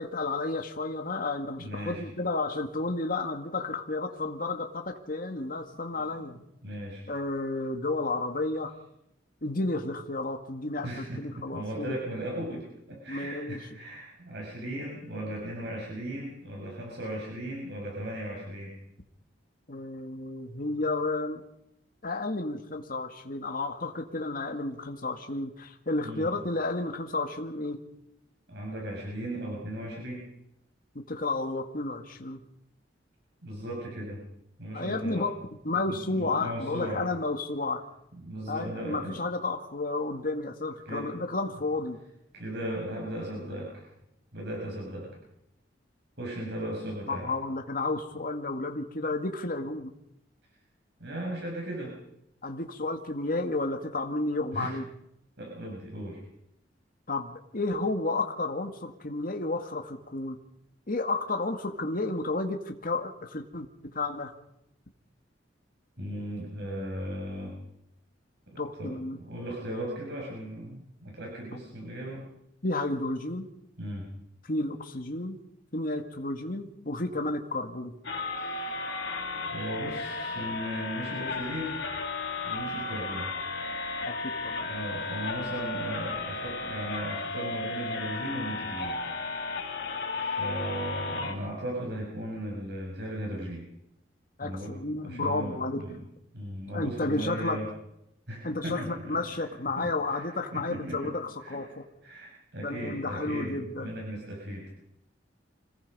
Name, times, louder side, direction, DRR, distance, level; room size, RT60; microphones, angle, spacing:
voice 1, 0.0-6.4 7.1-8.7 9.4-12.0 13.1-13.6 19.7-21.4 22.0-27.8 31.0-32.4 34.7-35.4 35.6-37.8 38.5-42.0 47.1-49.9 52.4-54.8 57.1-60.4 60.9-63.7 63.9-64.3 68.6-69.2 71.5-71.6 72.6-73.5 74.4-75.4 75.7-77.9 84.0-84.7 94.4-95.8 96.7-97.6 98.4-101.8 102.6-103.9, left 2 dB, 50° left, 4 dB, 2.0 m, -32 dB
voice 2, 1.6-2.0 6.2-7.0 10.8-18.7 26.0-26.3 28.5-30.3 33.4-34.2 34.6-35.3 35.8-37.0 38.2-39.2 40.9-41.1 42.3-43.9 44.3-45.1 46.2-47.3 51.0-52.0 54.5-54.7 55.4-56.2 66.0-67.5 68.5-72.3 73.8-74.1 78.4-78.5 79.5-81.8 82.4-83.3 84.6-89.0 90.2-93.7 94.4-94.7 95.0-96.0 96.3-97.7 98.3-99.2 99.7-100.2 100.5-101.1 101.4-101.6 102.0-104.7, right 1 dB, 65° right, -2 dB, 6.9 m, -37 dB
sound 1, 78.0-91.3, left 3 dB, 65° left, 3.2 m, -34 dB
27.0 x 20.0 x 5.5 m, 0.80 s
head